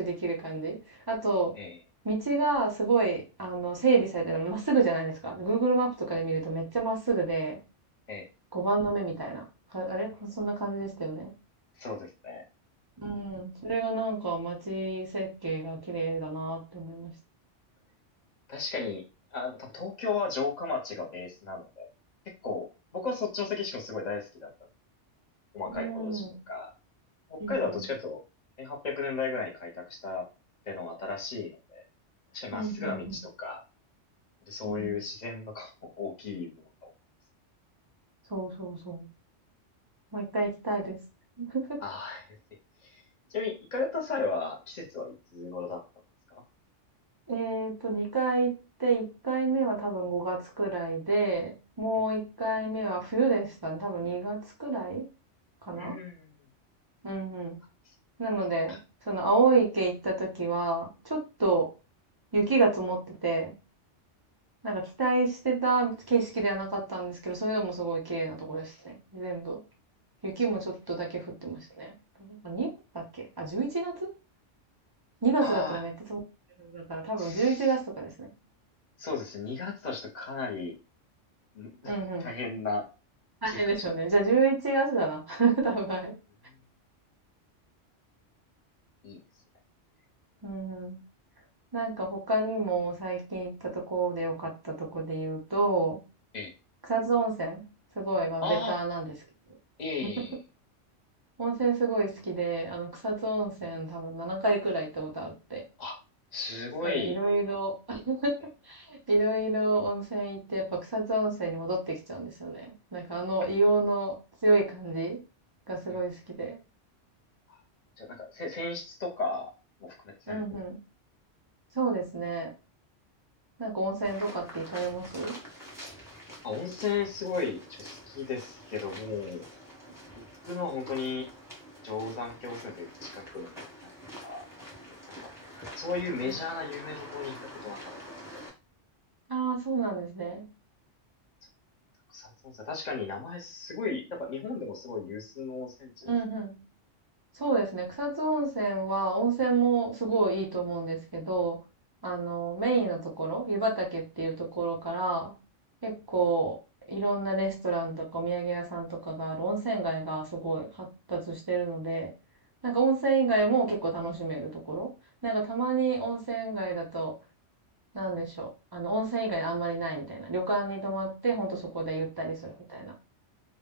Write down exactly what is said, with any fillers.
できる感じ。あと、え道がすごいあの整備されてるのまっすぐじゃないですか。Google マップとかで見るとめっちゃまっすぐで、えごばんの目みたいな。あれそんな感じでしたよね。そうですね。うん、それがなんか街設計が綺麗だなって思いまし確かに、あ、多分東京は城下町がベースなので、結構、僕はそっちの関市もすごい大好きだった。細かいこととか、北海道はどっちかというと、せんはっぴゃくねんだいぐらいに開拓したってのが新しいので、確かにまっすぐな道とか、でそういう自然の大きいものだと思います。そうそうそう。もう一回行きたいです。ああ、ちなみに行かれた際は季節はいつ頃だったんですか？えっと、にかい行って、いっかいめは多分ごがつくらいで、もういっかいめは冬でしたね。多分にがつくらいかな。うんうん。なので、その青池行った時は、ちょっと雪が積もってて、なんか期待してた景色ではなかったんですけど、それでもすごい綺麗なところですね。全部。雪もちょっとだけ降ってましたね。あ、にだっけあ、じゅういちがつ ?に 月だったらめっちゃ積もってる。だから多分じゅういちがつとかですね。そうですね。にがつとしてかなりうんうん。大変な大変でしょうね。じゃあじゅういちがつだな。多分はい。いいですね。うんうん。なんか他にも最近行ったところで良かったところで言うと、ええ。草津温泉、すごいまあベタあーなんですけええ。ど、温泉すごい好きで、あの草津温泉多分ななかいくらい行ったことあって、あ、すごそういい。ろいろいろいろ温泉行ってやっぱ草津温泉に戻ってきちゃうんですよね。なんかあの硫黄の強い感じがすごい好きで。じゃあなんかせ泉質とかも含めてうん全部。うん。そうですね。なんか温泉とかって行かれます？あ、温泉すごいちょっと好きですけども、行くのは本当に定山峡温泉という近くのなんかそういうメジャーな有名なところに行ったことなかったので、ああ、そうなんですね。草津温泉確かに名前すごい、やっぱ日本でもすごい有数の温泉地うんです。うん。そうですね。草津温泉は温泉もすごいいいと思うんですけど、あのメインのところ、湯畑っていうところから結構いろんなレストランとかお土産屋さんとかがある温泉街がすごい発達してるので、なんか温泉以外も結構楽しめるところ。なんかたまに温泉街だと、なんでしょう、あの温泉以外あんまりないみたいな。旅館に泊まってほんとそこでゆったりするみたいな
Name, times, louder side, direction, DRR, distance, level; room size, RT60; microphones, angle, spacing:
voice 1, 0.0-1.6 2.0-7.6 8.5-9.4 9.7-11.3 13.0-17.1 25.7-26.4 27.4-27.9 32.5-33.2 34.6-35.0 38.3-39.1 40.1-41.0 41.4-41.8 47.3-48.5 48.8-55.1 55.6-56.0 57.0-57.6 58.2-58.8 59.1-61.7 62.3-63.5 64.6-69.6 70.2-74.1 75.2-76.2 76.6-78.3 81.9-82.3 83.4-86.2 90.4-91.0 91.7-96.0 96.9-97.6 98.0-99.1 99.5-99.6 100.0-100.2 101.4-105.6 106.8-115.2 115.7-116.6 120.3-120.8 121.7-122.5 123.6-125.4 136.2-136.4 139.3-140.5 146.0-146.6 147.3-151.6 152.0-155.3 155.8-156.6 156.9-162.1 162.6-164.9 165.2-167.1 167.9-173.0, right 3 dB, 40° right, 1 dB, 0.3 m, -29 dB
voice 2, 11.8-12.4 18.5-19.0 19.3-21.9 22.4-22.7 22.9-24.5 25.5-26.7 27.3-28.2 28.6-30.3 30.7-31.8 32.3-33.6 34.5-36.9 41.8-42.4 42.9-43.0 43.3-45.8 46.3-46.4 55.7-56.4 58.7-58.8 75.4-75.8 77.2-77.7 79.0-80.7 81.5-81.9 82.2-82.9 83.5-84.0 89.0-89.2 96.3-96.5 98.4-98.8 99.8-100.4 105.8-106.0 106.3-107.1 115.9-116.0 118.0-119.5 119.8-120.6 126.4-129.4 130.4-131.3 131.8-133.9 134.2-134.5 135.2-135.3 135.7-137.3 137.6-138.4 142.1-146.1, left 4 dB, 45° left, 1 dB, 0.7 m, -35 dB
sound 1, 124.0-138.5, equal, 5° right, 0.6 m, -47 dB
2.1 x 2.0 x 3.5 m, 0.29 s
omnidirectional pair, 1.2 m